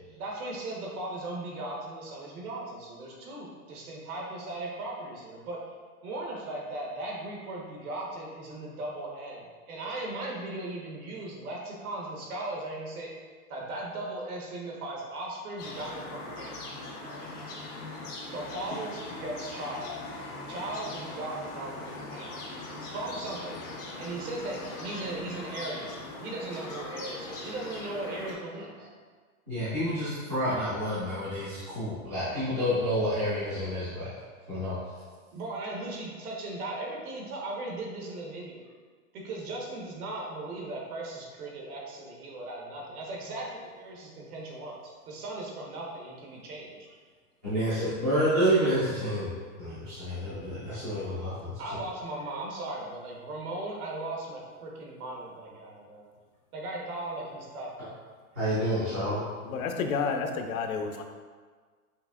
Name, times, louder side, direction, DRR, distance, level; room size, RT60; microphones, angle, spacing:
voice 1, 0.1-5.6 6.0-13.1 13.5-16.6 18.3-19.9 20.5-22.4 22.8-23.6 24.0-25.9 26.2-28.9 34.6-34.7 35.3-38.7 39.1-46.9 51.6-56.0 56.5-58.0, right 2 dB, 75° right, -2 dB, 1.3 m, -37 dB
sound 1, 15.6-28.3, left 2 dB, 80° left, 1.5 m, -40 dB
voice 2, 29.5-34.1 34.5-34.7 47.4-49.3 49.6-51.5 58.3-59.2, equal, 10° right, -14 dB, 0.3 m, -29 dB
voice 3, 59.4-61.0, left 5 dB, 65° left, 5 dB, 0.6 m, -30 dB
5.3 x 2.8 x 2.4 m, 1.5 s
hypercardioid pair, 150°, 45 cm